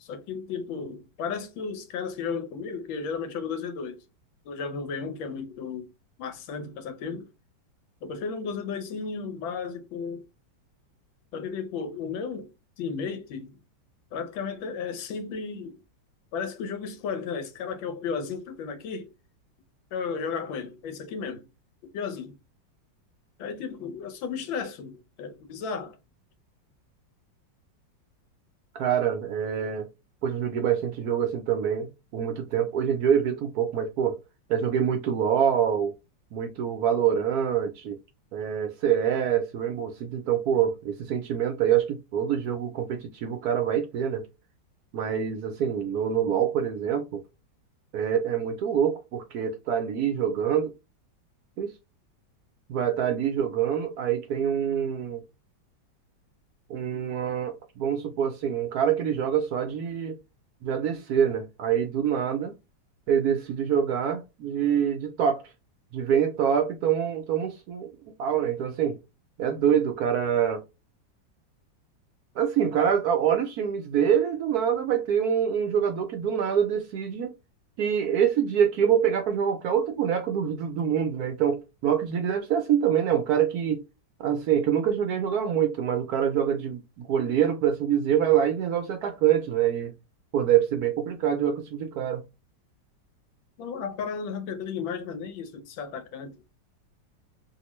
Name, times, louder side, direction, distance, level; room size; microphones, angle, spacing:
voice 1, 0.0-4.0 4.4-5.9 6.2-7.3 8.0-10.2 11.3-12.5 12.8-13.6 14.1-15.8 16.3-19.1 19.9-21.5 21.9-22.4 23.4-26.0 93.6-96.5, left 5 dB, 85° left, 1.6 m, -34 dB
voice 2, 28.8-29.9 30.2-34.2 34.5-35.9 36.3-38.0 38.3-44.2 44.9-47.2 47.9-50.7 51.6-51.7 52.7-55.2 56.7-60.1 60.6-62.5 63.1-65.5 65.9-67.9 68.2-69.0 69.4-70.6 72.4-77.3 77.8-83.8 84.2-89.9 90.3-92.2, right 8 dB, 70° right, 0.9 m, -25 dB
3.6 x 2.4 x 3.0 m
omnidirectional pair, 2.1 m